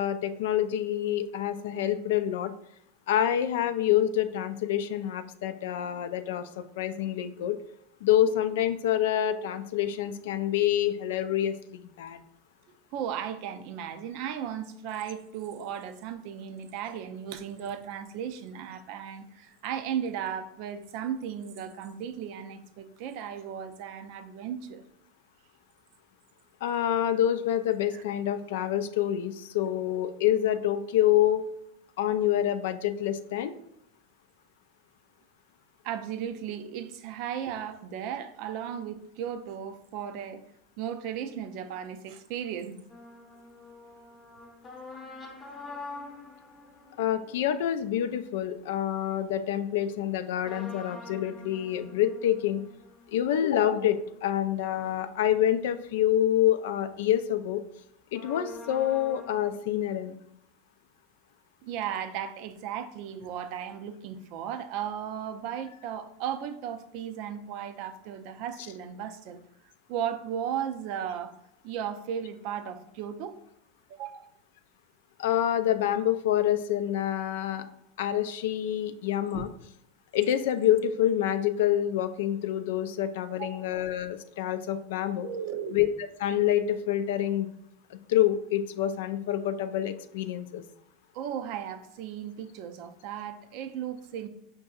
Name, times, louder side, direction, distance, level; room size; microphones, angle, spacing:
voice 1, 0.0-2.5 3.1-7.6 8.0-12.2 26.6-31.4 32.0-33.5 47.0-52.6 53.1-57.6 58.1-60.1 75.2-77.7 78.0-79.5 80.1-85.3 85.7-85.9 86.2-87.5 87.9-90.6, left 11 dB, 70° left, 0.3 m, -27 dB
voice 2, 12.9-24.8 27.9-28.0 35.8-40.4 40.8-42.8 61.6-69.4 69.9-71.3 71.6-73.4 73.9-74.3 79.3-79.5 83.3-83.6 85.2-85.7 91.1-94.3, right 9 dB, 60° right, 0.4 m, -36 dB
sound 1, 42.9-48.8 50.4-55.8 56.1-56.2 58.1-59.5, left 3 dB, 25° left, 0.8 m, -46 dB
5.2 x 2.6 x 2.3 m
hypercardioid pair, 95°, 0 cm